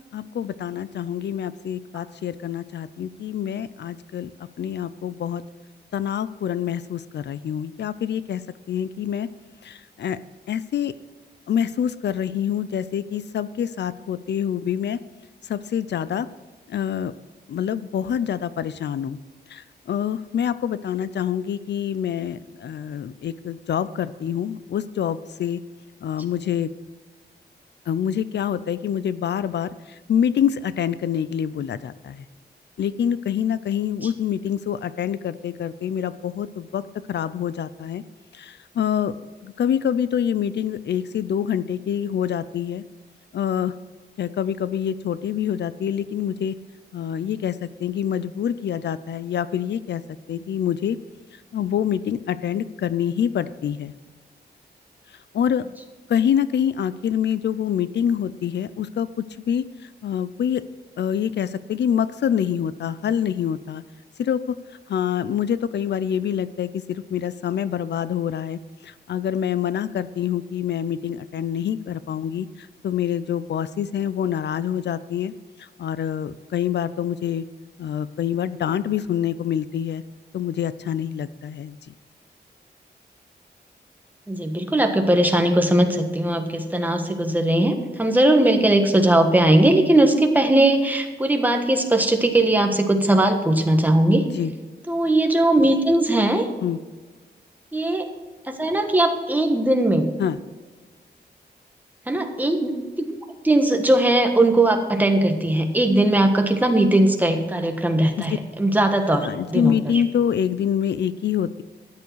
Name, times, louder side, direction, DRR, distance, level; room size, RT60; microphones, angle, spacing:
voice 1, 0.1-4.3 4.6-5.4 5.9-8.4 8.7-9.3 9.6-10.2 10.5-10.9 11.5-15.0 15.5-16.3 16.7-17.1 17.5-19.2 19.5-25.6 26.0-26.7 27.9-32.2 32.8-36.8 37.1-38.0 38.3-39.1 39.4-42.8 43.3-43.7 44.2-46.5 46.9-50.0 50.3-51.0 51.5-53.9 55.3-55.6 56.1-59.7 60.0-60.6 61.0-63.8 64.2-64.6 64.9-75.3 75.6-77.4 77.8-80.0 80.3-81.8 94.3-94.5 96.6-96.8 100.2-100.4 108.2-108.3 109.1-111.6, left 9 dB, 75° left, 15 dB, 0.5 m, -26 dB
voice 2, 84.3-94.2 94.9-96.5 97.7-98.1 98.5-100.1 102.1-103.1 103.4-109.7, right 1 dB, 10° right, 4 dB, 1.3 m, -19 dB
13.0 x 9.5 x 4.7 m, 1.4 s
wide cardioid pair, 160°, 18 cm